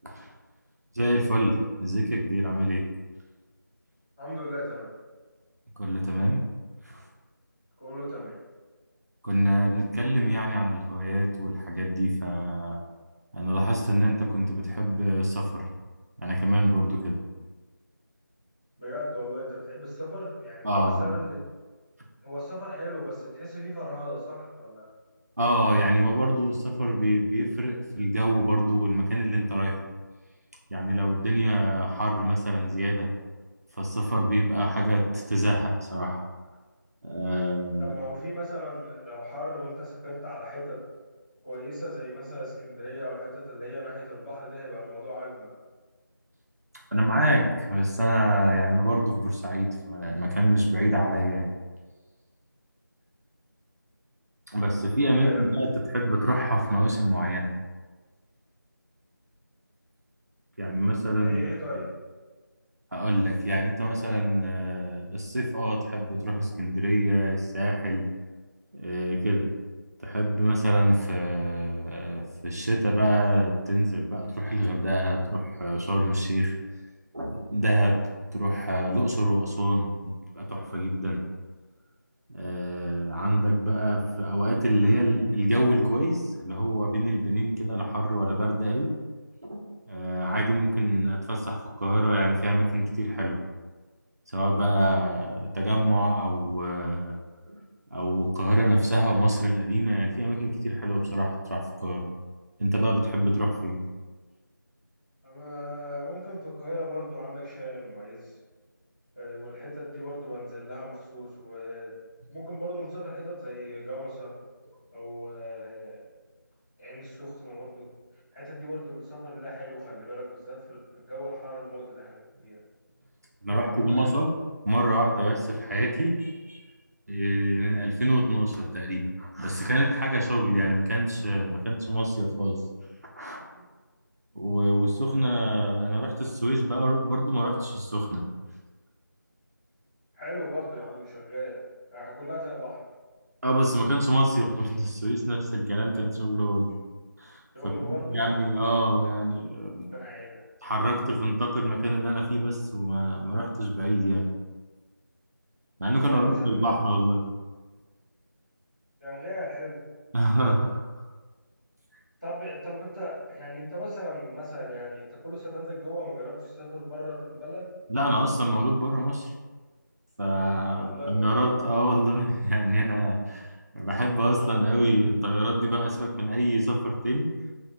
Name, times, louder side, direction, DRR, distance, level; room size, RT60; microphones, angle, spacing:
voice 1, 0.9-2.8 5.8-6.4 6.9-7.0 9.2-12.8 13.3-15.6 16.2-17.2 20.6-21.1 25.4-29.8 30.7-33.1 33.8-36.2 37.0-37.9 46.9-51.5 54.5-57.5 60.6-61.4 62.9-68.0 68.7-69.5 70.0-76.5 77.1-78.0 78.3-81.2 82.3-88.9 89.4-93.4 94.3-97.1 97.5-97.6 97.9-102.1 102.6-103.8 123.4-124.3 124.7-126.6 127.1-132.6 133.1-133.4 134.3-138.2 143.4-146.7 147.2-147.4 147.8-149.9 150.6-154.2 155.8-157.2 160.1-160.8 167.9-169.3 170.2-173.5 173.7-177.3, right 1 dB, 50° right, -2 dB, 0.4 m, -25 dB
voice 2, 4.2-4.9 7.8-8.4 18.8-21.4 22.2-24.9 37.8-40.8 41.4-45.5 55.2-55.4 61.2-61.8 105.2-108.3 109.1-111.9 112.3-114.3 114.9-116.0 116.8-117.8 118.3-122.6 123.5-124.2 133.5-133.6 140.1-141.6 141.9-142.8 147.5-148.2 149.9-150.4 156.1-156.7 159.0-159.8 162.2-167.7 170.7-171.3, equal, 20° left, -14 dB, 0.8 m, -37 dB
2.3 x 2.0 x 2.7 m, 1.3 s
figure-of-eight pair, 170°, 11 cm